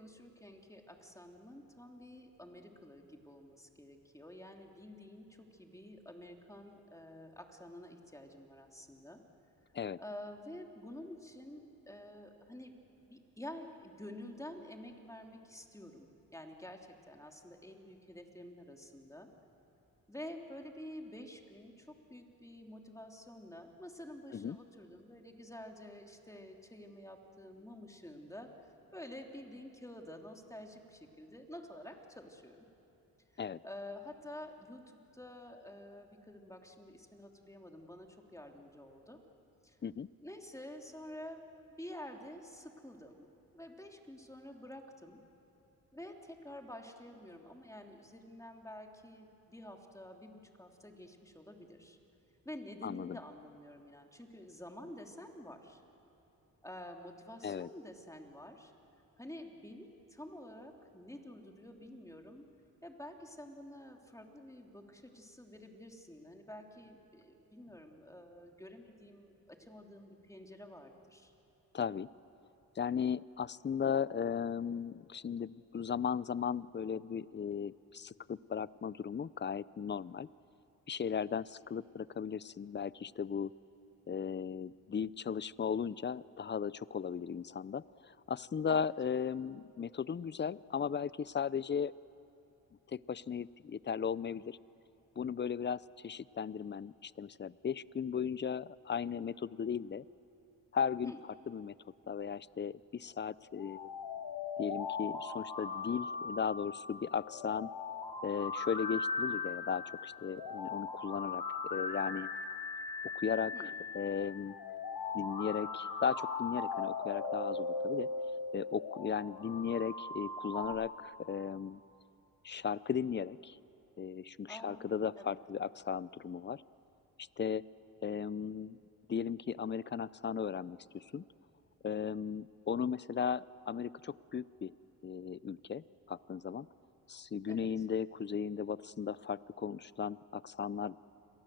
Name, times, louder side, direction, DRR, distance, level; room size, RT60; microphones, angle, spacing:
voice 1, 0.0-9.2 10.0-12.8 13.1-19.3 20.1-28.5 28.9-32.7 33.3-39.2 39.6-39.8 40.2-41.4 41.8-43.3 43.5-45.2 45.9-52.0 52.4-55.8 56.6-58.7 59.2-62.5 62.8-71.3 88.7-88.9 101.0-101.2 113.5-113.7 124.5-124.8 125.2-125.4 137.5-137.6, left 1 dB, 10° left, 3 dB, 3.0 m, -50 dB
voice 2, 52.8-53.2 57.4-57.7 71.7-72.1 72.8-80.3 80.9-83.5 84.1-91.9 92.9-94.6 95.2-100.0 100.7-101.1 101.5-101.7 102.1-103.9 104.6-107.7 108.2-111.4 111.7-112.3 113.1-114.5 115.1-118.1 118.5-121.8 122.4-123.6 124.0-126.6 127.2-127.7 128.0-128.8 129.1-131.2 131.8-134.7 135.0-136.7 137.1-141.0, left 7 dB, 30° left, 20 dB, 0.5 m, -36 dB
sound 1, 103.5-120.7, left 4 dB, 85° left, 4.4 m, -39 dB
29.5 x 22.5 x 7.8 m, 3.0 s
cardioid pair, 70°, 36 cm